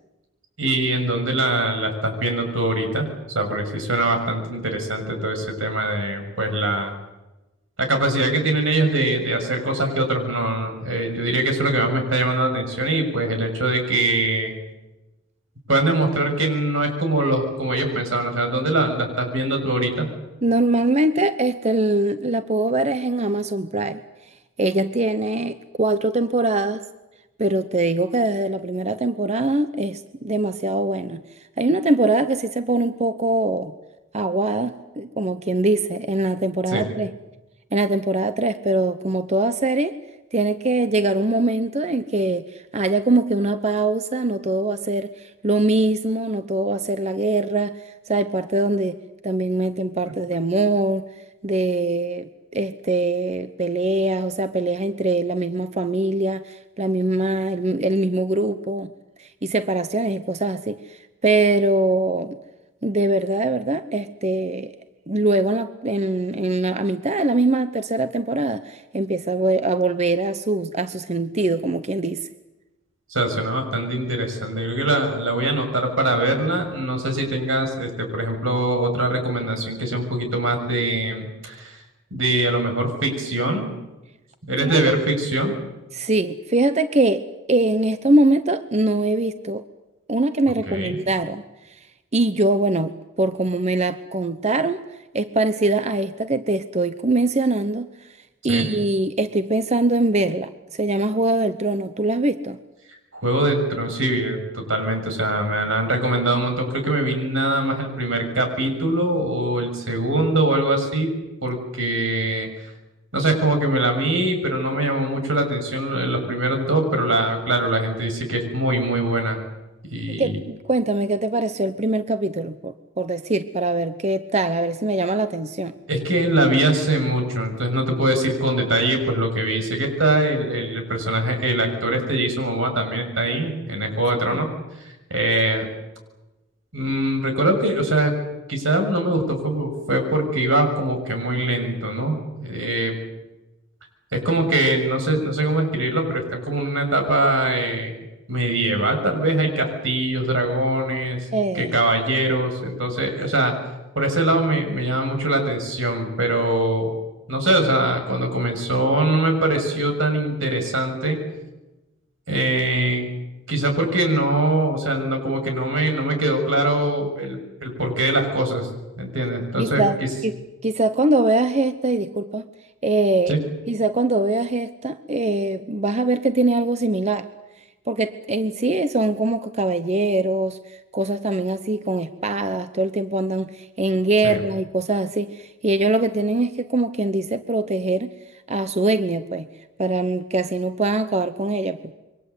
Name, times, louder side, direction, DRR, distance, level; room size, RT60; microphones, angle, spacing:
voice 1, 0.6-3.1 3.3-6.9 7.8-14.5 15.7-20.1 36.7-36.8 73.1-81.8 82.1-83.7 84.5-85.5 90.7-91.0 98.4-98.7 103.1-111.1 111.4-112.5 113.1-119.4 119.9-120.4 125.9-134.5 134.8-135.7 136.7-138.1 138.5-143.0 144.1-147.9 148.3-151.3 151.5-153.5 153.9-156.9 157.3-161.2 162.3-163.1 163.5-168.7 169.0-170.1 173.3-173.4 184.2-184.4, right 1 dB, 90° right, 5 dB, 6.8 m, -22 dB
voice 2, 20.4-24.0 24.6-26.8 27.4-31.2 31.6-33.7 34.1-37.1 37.7-39.9 40.3-49.0 49.2-51.1 51.4-58.9 59.2-62.4 62.8-64.7 65.1-72.3 84.6-84.9 85.9-89.6 90.1-91.4 92.1-94.8 95.1-97.9 98.4-102.6 120.1-125.7 134.3-134.4 151.3-151.7 169.6-170.0 170.2-170.4 170.6-172.5 172.8-173.4 173.7-177.2 177.9-188.1 188.5-189.5 189.8-191.9, right 2 dB, 35° right, 11 dB, 0.8 m, -22 dB
27.0 x 24.0 x 8.2 m, 1.0 s
head